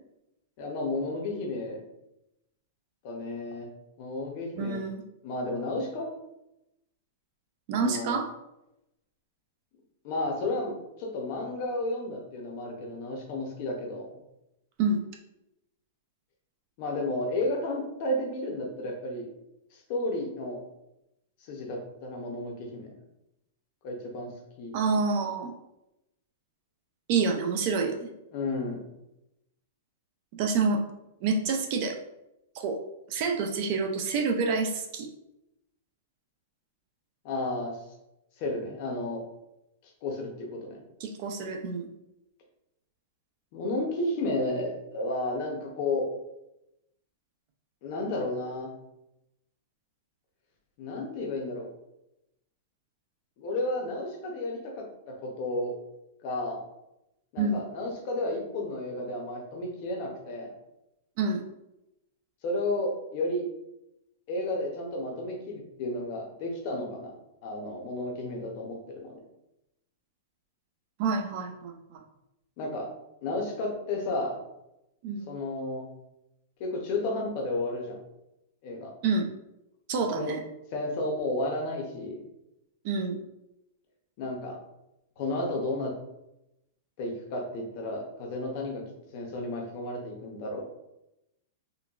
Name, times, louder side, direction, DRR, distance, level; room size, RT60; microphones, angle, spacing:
voice 1, 0.6-1.8 3.0-3.7 4.0-4.8 5.2-6.1 7.7-8.2 10.0-14.1 16.8-19.3 19.7-20.6 21.4-22.9 23.8-24.3 24.6-24.7 28.3-28.9 37.2-37.8 38.4-39.2 40.0-40.8 43.5-46.1 47.8-48.7 50.8-51.7 53.4-55.8 56.2-56.6 57.3-60.5 62.4-63.4 64.3-67.1 67.4-69.2 72.6-72.9 73.2-74.4 75.3-75.9 76.6-78.0 78.6-78.9 80.2-80.4 80.7-82.2 84.2-84.6 85.2-85.9 87.0-88.8 89.1-90.6, left 2 dB, 35° left, 1 dB, 0.6 m, -32 dB
voice 2, 4.6-5.0 7.7-8.3 14.8-15.0 24.7-25.5 27.1-28.1 30.3-30.8 31.2-32.0 32.5-32.8 33.1-35.1 41.0-41.9 57.4-57.6 61.2-61.4 71.0-72.0 75.0-75.3 79.0-79.3 79.9-80.4 82.8-83.2, right 4 dB, 35° right, 4 dB, 0.3 m, -28 dB
3.8 x 2.2 x 2.3 m, 0.88 s
supercardioid pair, 175°, 0 cm